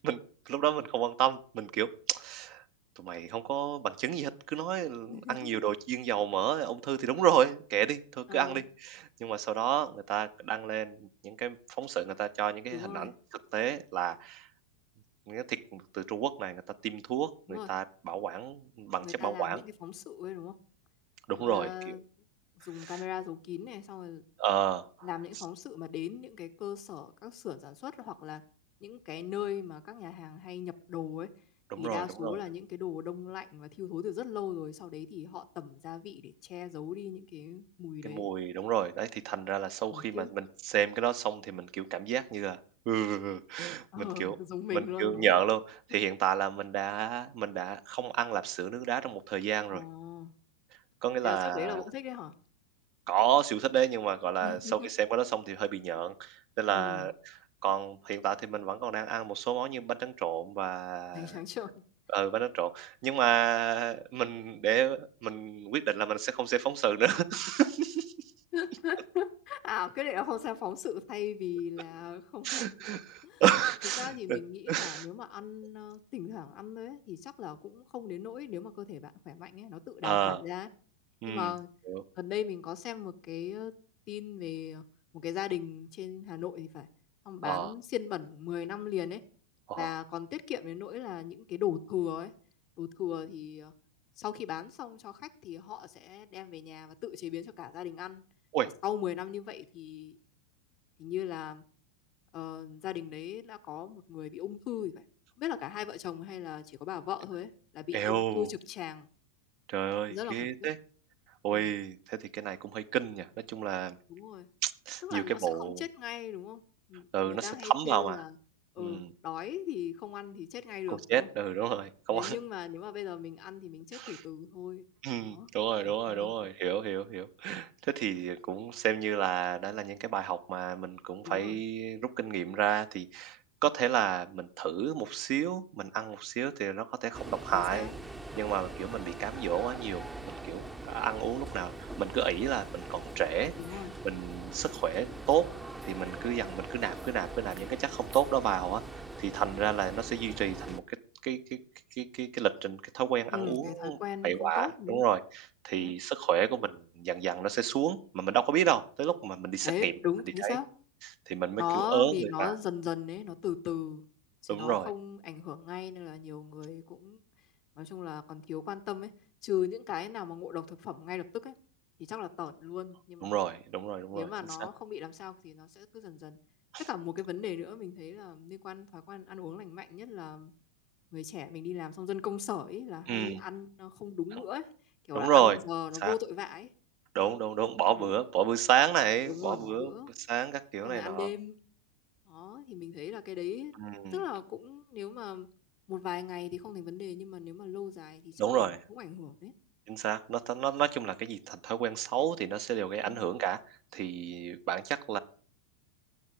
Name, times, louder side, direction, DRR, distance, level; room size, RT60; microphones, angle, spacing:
voice 1, 0.5-2.6 3.0-13.1 13.5-14.5 15.3-19.6 21.3-22.0 22.8-23.0 24.4-25.1 31.7-32.4 38.0-42.6 42.9-44.3 44.7-45.6 45.9-49.8 51.0-51.8 53.1-57.3 57.6-61.4 62.1-68.1 72.4-74.4 74.7-75.1 80.0-80.4 81.2-81.5 81.9-82.0 87.4-87.7 89.7-89.9 98.5-98.7 107.9-108.5 109.7-110.8 111.4-114.0 114.6-115.8 117.1-118.2 118.8-119.1 121.1-122.4 123.9-124.2 125.0-137.9 138.4-143.8 144.0-145.5 145.9-148.8 149.2-151.0 151.2-151.6 152.0-154.0 154.2-159.9 160.4-160.6 161.3-161.6 161.9-162.5 164.5-164.9 173.2-174.3 174.6-174.7 183.1-183.4 185.1-185.6 186.0-186.1 187.1-189.9 190.3-191.3 193.8-194.2 198.4-198.8 199.9-203.6 203.9-205.2, right 11 dB, 40° right, 12 dB, 0.7 m, -31 dB
voice 2, 5.1-5.6 8.3-8.7 12.7-13.1 17.5-17.7 19.0-20.6 21.5-22.0 22.6-24.2 25.0-28.4 28.8-31.3 31.8-38.3 39.9-40.3 43.9-45.3 49.7-50.3 51.2-52.3 54.4-54.9 56.7-57.1 61.1-61.7 68.5-73.4 74.0-80.7 81.3-81.7 82.2-83.7 84.1-84.8 85.1-86.9 87.2-89.2 89.7-92.3 92.8-93.7 94.2-98.2 98.8-100.2 101.0-101.6 102.3-105.0 105.4-109.1 110.1-110.7 111.5-111.7 114.1-114.5 115.0-116.6 116.9-118.4 118.7-121.3 122.1-124.8 125.2-125.5 125.8-126.3 131.2-131.6 137.5-137.9 143.6-143.9 153.3-155.0 155.7-155.9 159.6-160.7 161.6-164.0 164.4-167.2 167.8-169.1 169.4-171.5 172.0-173.4 174.1-176.4 176.9-180.5 181.1-184.7 185.1-186.7 188.0-188.1 189.3-190.1 190.8-191.6 192.3-193.7 194.1-195.5 195.9-199.5 203.0-203.3, left 11 dB, 35° left, 9 dB, 0.8 m, -38 dB
sound 1, 137.1-150.8, right 2 dB, 10° right, 0.8 m, -42 dB
19.5 x 7.1 x 3.8 m, 0.43 s
figure-of-eight pair, 90°, 0 cm